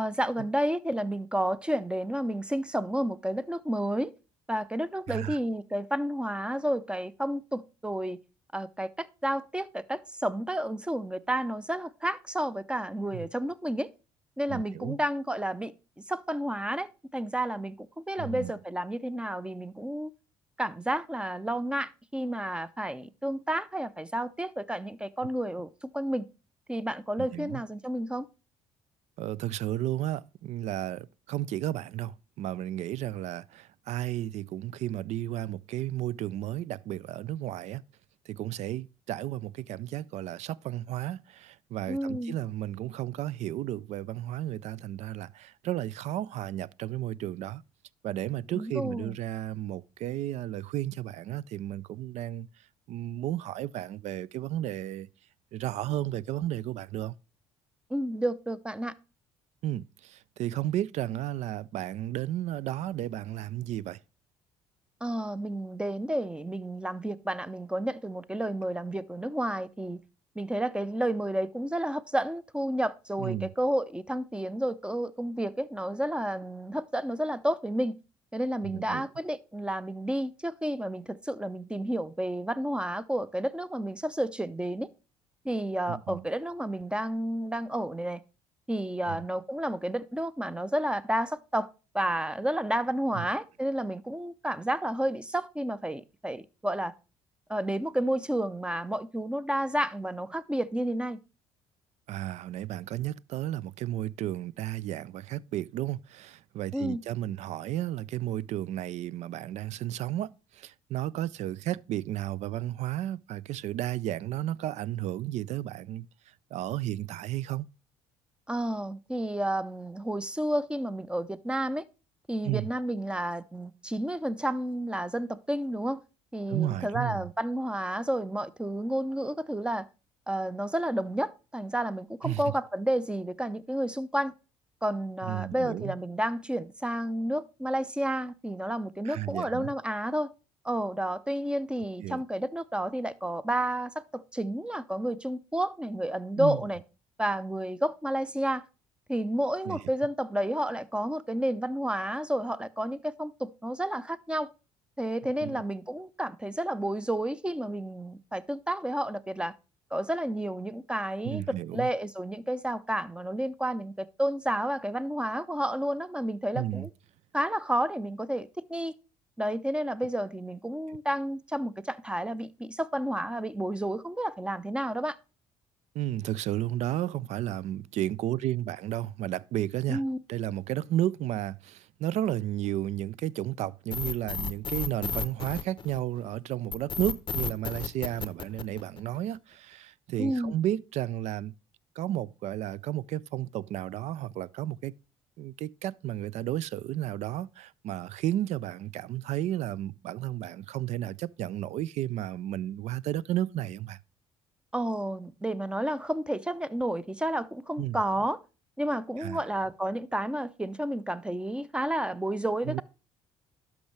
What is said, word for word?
Ờ, dạo gần đây ấy, thì là mình có chuyển đến và mình sinh sống ở một cái đất nước mới. Và cái đất nước đấy À. thì cái văn hóa, rồi cái phong tục, rồi, ờ, cái cách giao tiếp, cái cách sống, cách ứng xử của người ta nó rất là khác so với cả người ở Ừm. trong nước mình ấy. Nên là Mình mình cũng hiểu. đang, gọi là, bị sốc văn hóa đấy. Thành ra là mình cũng không biết là bây Ừm. giờ phải làm như thế nào vì mình cũng cảm giác là lo ngại khi mà phải tương tác hay là phải giao tiếp với cả những cái con người ở xung quanh mình. Thì bạn có Mình lời khuyên hiểu. nào dành cho mình không? Ờ, thực sự luôn á, ừm, là không chỉ có bạn đâu, mà mình nghĩ rằng là ai thì cũng khi mà đi qua một cái môi trường mới, đặc biệt là ở nước ngoài á, thì cũng sẽ trải qua một cái cảm giác, gọi là, sốc văn hóa. Và thậm chí Ừm. là mình cũng không có hiểu được về văn hóa người ta, thành ra là rất là khó hòa nhập trong cái môi trường đó. Và để mà trước Đúng khi mà đưa rồi. ra một cái, a, lời khuyên cho bạn á, thì mình cũng đang, ừm, muốn hỏi bạn về cái vấn đề rõ hơn về cái vấn đề của bạn, được hông? Ừm, được, được bạn ạ. Ừm, thì không biết rằng á là bạn đến, ơ, đó để bạn làm gì vậy? Ờ, mình đến để mình làm việc bạn ạ. Mình có nhận được một cái lời mời làm việc ở nước ngoài, thì mình thấy là cái lời mời đấy cũng rất là hấp dẫn, thu nhập rồi cái Ừm. cơ hội thăng tiến, rồi cơ hội công việc ấy, nó rất là hấp dẫn, nó rất là tốt với mình. Thế nên là mình Mình đã hiểu. quyết định là mình đi trước khi mà mình thật sự là mình tìm hiểu về văn hóa của cái đất nước mà mình sắp sửa chuyển đến ấy. Thì, ờ, ở Ừm. cái đất nước mà mình đang đang ở này này, thì, ờ, Ừm. nó cũng là một cái đất nước mà nó rất là đa sắc tộc và rất là đa văn Ừm. hóa ấy. Thế nên là mình cũng cảm giác là hơi bị sốc khi mà phải phải, gọi là, ờ, đến một cái môi trường mà mọi thứ nó đa dạng và nó khác biệt như thế này. À, hồi nãy bạn có nhắc tới là một cái môi trường đa dạng và khác biệt, đúng hông? Vậy thì Ừm. cho mình hỏi á là cái môi trường này mà bạn đang sinh sống á, nó có sự khác biệt nào về văn hóa và cái sự đa dạng đó nó có ảnh hưởng gì tới bạn ở hiện tại hay không? Ờ, thì, ờm, hồi xưa khi mà mình ở Việt Nam ấy, thì Việt Ừm. Nam mình là, ừm, chín mươi phần trăm là dân tộc Kinh, đúng không? Đúng Thì rồi, thật ra đúng là rồi. văn hóa rồi mọi thứ, ngôn ngữ các thứ là, ờ, nó rất là đồng nhất, thành ra là mình cũng không có gặp vấn đề gì với cả những cái người xung quanh. Còn, ờ, Ừm, bây giờ thì hiểu. là mình đang chuyển sang nước Malaysia, thì nó là một cái À, nước cũng vậy ở Đông hả? Nam Á thôi. Ờ, đó, tuy nhiên Mình thì hiểu. trong cái đất nước đó thì lại có ba sắc tộc chính là có người Trung Quốc này, người Ấn Độ Ừm. này và người gốc Malaysia. Thì mỗi Mình một cái hiểu. dân tộc đấy họ lại có một cái nền văn hóa, rồi họ lại có những cái phong tục nó rất là khác nhau. Thế thế nên là Ừm. mình cũng cảm thấy rất là bối rối khi mà mình phải tương tác với họ, đặc biệt là có rất là nhiều những cái Mình luật hiểu. lệ, rồi những cái rào cản mà nó liên quan đến cái tôn giáo và cái văn hóa của họ luôn á, mà mình thấy là Ừm. cũng khá là khó để mình có thể thích nghi. Đấy, thế nên là bây giờ thì mình cũng đang trong một cái trạng thái là bị bị sốc văn hóa và bị bối rối, không biết là phải làm thế nào đó bạn. Ừm, thực sự luôn đó không phải là chuyện của riêng bạn đâu, mà đặc biệt á nha, Ừm. đây là một cái đất nước mà nó rất là nhiều những cái chủng tộc, giống như là những cái nền văn hóa khác nhau ở trong một đất nước như là Malaysia mà bạn nãy nãy bạn nói á. Thì Ừm. không biết rằng là có một, gọi là, có một cái phong tục nào đó hoặc là có một cái, ưm, cái cách mà người ta đối xử nào đó mà khiến cho bạn cảm thấy là bản thân bạn không thể nào chấp nhận nổi khi mà mình qua tới đất cái nước này hông bạn? Ờ, để mà nói là không thể chấp nhận nổi thì chắc là cũng không Ừm. có, nhưng mà cũng, À. gọi là, có những cái mà khiến cho mình cảm thấy khá là bối rối với cả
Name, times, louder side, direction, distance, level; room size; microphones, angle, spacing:
voice 1, 0.0-4.1 4.5-8.2 8.5-13.9 14.4-15.7 16.1-20.1 20.6-26.2 26.7-28.3 41.9-42.4 48.5-49.2 57.9-58.9 65.0-70.0 70.4-78.0 78.3-84.9 85.4-88.2 88.7-91.7 91.9-96.9 97.5-101.2 106.7-107.0 118.5-121.8 122.3-126.0 126.3-129.9 130.3-134.3 134.8-140.3 140.6-146.8 147.2-148.6 149.1-154.5 155.0-159.5 159.9-166.9 167.3-168.9 169.4-175.2 179.9-180.2 190.2-190.6 204.7-208.4 208.8-212.8, right 1 dB, 5° right, 0.6 m, -31 dB
voice 2, 5.1-5.4 13.1-13.3 14.5-15.0 18.2-18.5 27.2-27.6 29.2-37.8 38.3-47.6 48.0-52.5 52.9-55.1 55.5-57.1 59.6-64.0 73.2-73.5 78.6-79.1 85.9-86.2 89.1-89.2 93.1-93.3 102.1-116.1 116.5-117.7 122.4-122.7 126.5-127.3 132.2-132.4 135.2-136.0 139.0-139.7 142.0-142.2 146.4-146.6 149.6-149.8 155.4-155.6 161.2-161.9 166.5-166.9 175.9-180.0 180.3-191.5 192.0-194.9 195.4-204.0 207.8-208.0 209.2-209.4 212.6-212.8, right 13 dB, 50° right, 0.4 m, -33 dB
sound 1, 183.9-186.2 186.7-189.2, left 5 dB, 35° left, 0.6 m, -33 dB
11.5 x 6.0 x 3.2 m
hypercardioid pair, 55°, 14 cm